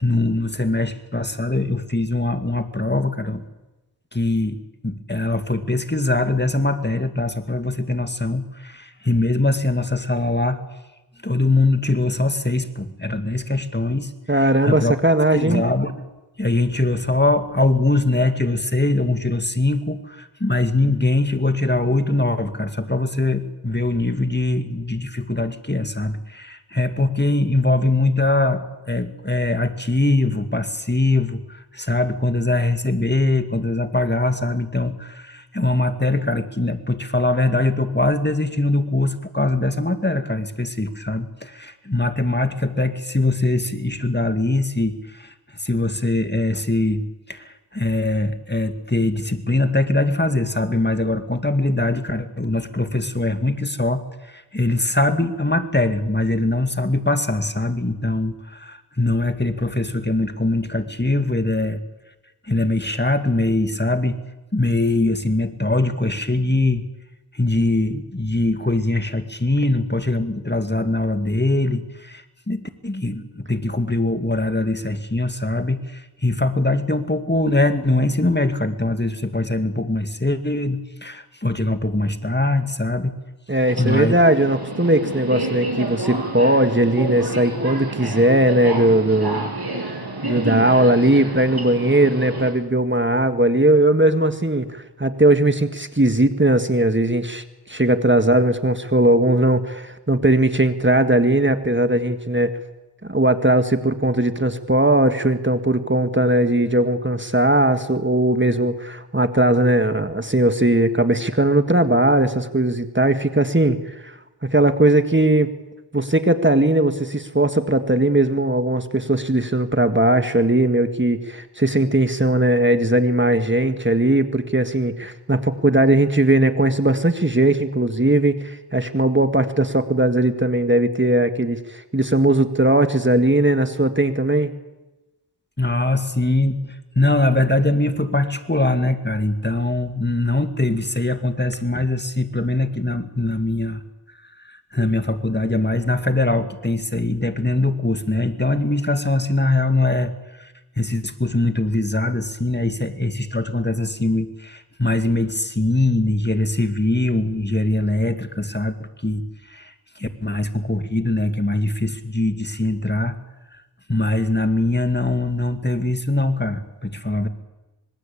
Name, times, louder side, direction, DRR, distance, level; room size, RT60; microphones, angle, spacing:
voice 1, 0.0-3.4 4.1-10.6 11.2-14.1 14.6-14.9 15.3-16.0 16.4-61.8 62.4-64.2 64.5-66.8 67.3-83.1 83.8-84.2 135.6-143.8 144.4-150.1 150.4-163.2 163.9-167.3, left 2 dB, 25° left, 8 dB, 2.2 m, -22 dB
voice 2, 14.3-15.6 83.5-89.4 90.2-102.6 103.0-113.8 114.0-114.2 114.5-115.5 115.9-134.5, right 1 dB, 30° right, 9 dB, 1.7 m, -18 dB
Subway metro underground, 83.6-92.5, right 2 dB, 65° right, 7.0 m, -29 dB
26.0 x 22.0 x 8.6 m, 1.0 s
wide cardioid pair, 40°, 41 cm